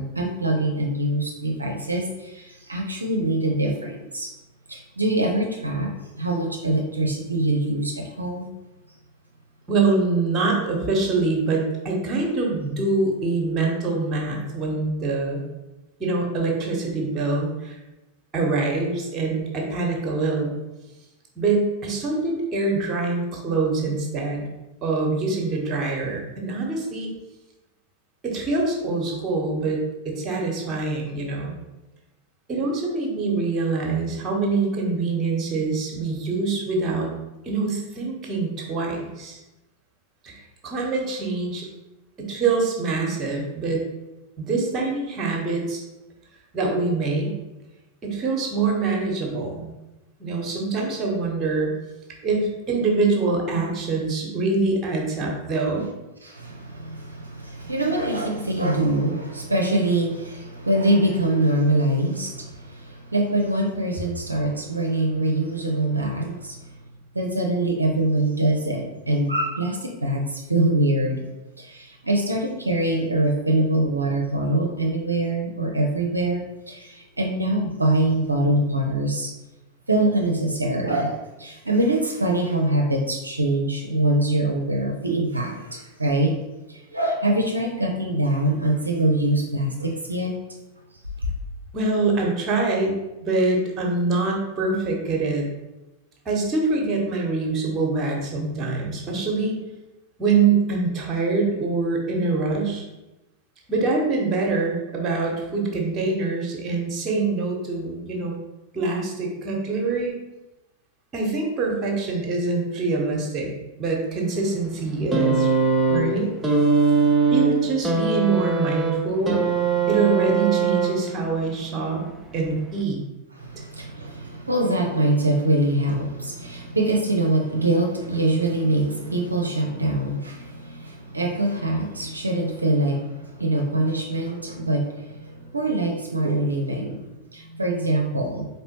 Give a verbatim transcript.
unplugging unused devices actually made a difference. Do you ever track how much electricity you use at home? Well, not officially, but I kind of do a mental math when the, you know, electricity bill arrives and I panic a little. But I started air drying clothes instead of using the dryer. And honestly, it feels old school, but it's satisfying, you know. It also made me realize how many conveniences we use without, you know, thinking twice. Climate change, it feels massive, but these tiny habits that we make, it feels more manageable. You know, sometimes I wonder if individual actions really adds up though. You know what I think they do, especially when they become normalized? Like when one person starts bringing reusable bags, then suddenly everyone does it, and plastic bags feel weird. I started carrying a refillable water bottle anywhere or everywhere, and now buying bottled waters feel unnecessary. I mean, it's funny how habits change once you're aware of the impact, right? Have you tried cutting down on single use plastics yet? Well, I've tried, but I'm not perfect at it. I still forget my reusable bag sometimes, especially when I'm tired or in a rush. But I've been better about food containers and saying no to, you know, plastic cutlery. I think perfection isn't realistic, but consistency is, right? And just being more mindful, it already changes how I shop and eat. Well, that mindset really helps. Because you know what? Guilt usually makes people shut down. Eco hacks shouldn't feel like, you know, punishment, but more like smarter living. For example,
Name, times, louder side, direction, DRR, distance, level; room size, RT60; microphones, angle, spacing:
voice 1, 0.0-4.3 4.7-8.5 56.2-66.6 67.1-71.2 71.6-79.3 79.9-86.4 86.7-90.3 123.4-138.4, right 1 dB, 80° right, 0 dB, 0.4 m, -24 dB
voice 2, 9.7-15.4 16.0-17.8 18.3-20.5 21.4-24.5 24.8-27.1 28.2-31.5 32.5-37.1 37.4-39.4 40.2-41.6 42.2-43.8 44.4-45.8 46.5-47.3 48.0-49.7 50.2-51.7 52.2-55.9 91.7-92.9 93.2-95.4 96.2-99.6 100.2-102.8 103.7-108.3 108.7-110.1 111.1-113.5 113.8-115.5 115.9-116.3 117.3-119.5 119.9-122.0 122.3-123.0, right 3 dB, 25° right, 0 dB, 1.0 m, -24 dB
sound 1, 115.1-121.3 122.3-122.4, right 4 dB, 10° right, 0.7 m, -21 dB
4.1 x 3.2 x 2.9 m, 1.0 s
figure-of-eight pair, 90°, 0 cm